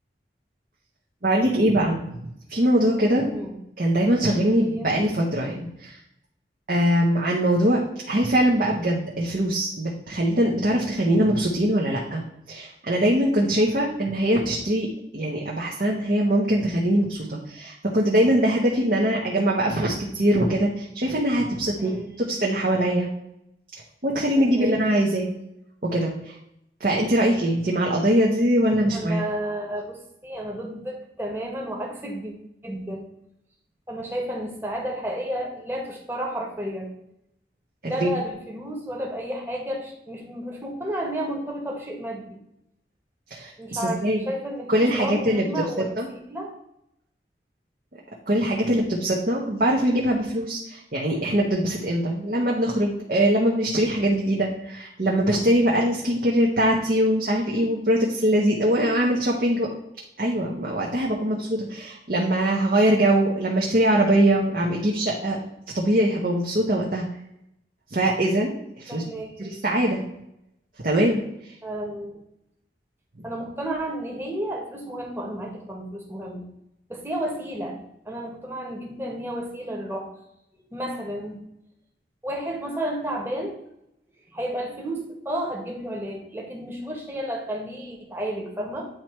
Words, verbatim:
بعديك ايه بقى؟ في موضوع كده مم. كان دايما شاغلني بقالي فترة يعني. آم، عن موضوع هل فعلا بقى بجد الفلوس بتخلينا بتعرف تخلينا مبسوطين ولا لأ؟ أنا دايما كنت شايفة إن هي بتشتري، يعني بحسها إن هي ممكن تخليني مبسوطة. فكنت دايما ده هدفي، إن أنا أجمع بقى فلوس كتير وكده، شايفة إنها هتبسطني، مم. تبسط اللي حواليا، وتخليني أجيب اللي أنا اوكي. عايزاه وكده. فأنت رأيك إيه؟ أنت مع القضية دي ولا مش معاها؟ انا بصي انا ضدك تماما وعكسك جدا. انا شايفه ان السعاده الحقيقيه لا تشترى حرفيا، لا ليه؟ بقى بالفلوس ولا باي حاجه. مش مش مش مقتنعه ان هي مرتبطه بشيء مادي. مش بس عارفه، إزاي؟ شايفه ان كل الفلوس اه الحاجات اللي مهمه بتبسطنا ووسيله. كل الحاجات اللي بتبسطنا بعرف اجيبها بفلوس. يعني احنا بنتبسط امتى؟ لما بنخرج، آه، لما بنشتري حاجات جديده، لما بشتري بقى السكين كير بتاعتي ومش عارف ايه والبرودكتس اللذيذه واعمل شوبينج و... ايوه، ما وقتها بكون مبسوطه. لما هغير جو، لما اشتري عربيه، عم اجيب شقه، فطبيعي هبقى مبسوطه وقتها. فاذا الفلوس بتشتري فهماكي. السعاده، فتمام. أم، انا مقتنعه ان هي الفلوس مهمه، انا معاكي طبعا الفلوس مهمه، بس هي وسيله. انا مقتنعه إن جدا ان هي وسيله للراحه. مثلا واحد مثلا تعبان، هيبقى الفلوس اه هتجيب له علاج، لكن مش وش هي اللي هتخليه يتعالج، فاهمه؟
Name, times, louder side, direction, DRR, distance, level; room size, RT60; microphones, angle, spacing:
voice 1, 1.2-2.1 2.5-3.3 3.8-6.0 6.7-7.8 8.1-12.2 12.5-14.9 15.1-23.1 24.0-25.3 25.8-26.4 26.8-29.2 37.8-38.1 43.3-44.2 44.7-45.6 46.0-46.1 48.3-59.7 60.2-65.4 65.7-67.0 67.9-69.0 69.4-70.0 70.8-71.5, right 1 dB, 50° right, -2 dB, 0.9 m, -22 dB
voice 2, 3.2-3.5 4.6-4.9 21.8-22.1 24.4-24.8 28.9-32.3 32.6-33.1 33.9-36.9 37.9-42.4 43.6-45.9 46.3-46.5 68.9-69.6 71.6-72.2 73.2-76.4 76.9-77.8 78.0-80.1 80.5-81.4 82.2-83.6 84.3-88.9, right 1 dB, 15° right, 0 dB, 1.2 m, -32 dB
9.0 x 3.1 x 4.4 m, 0.79 s
head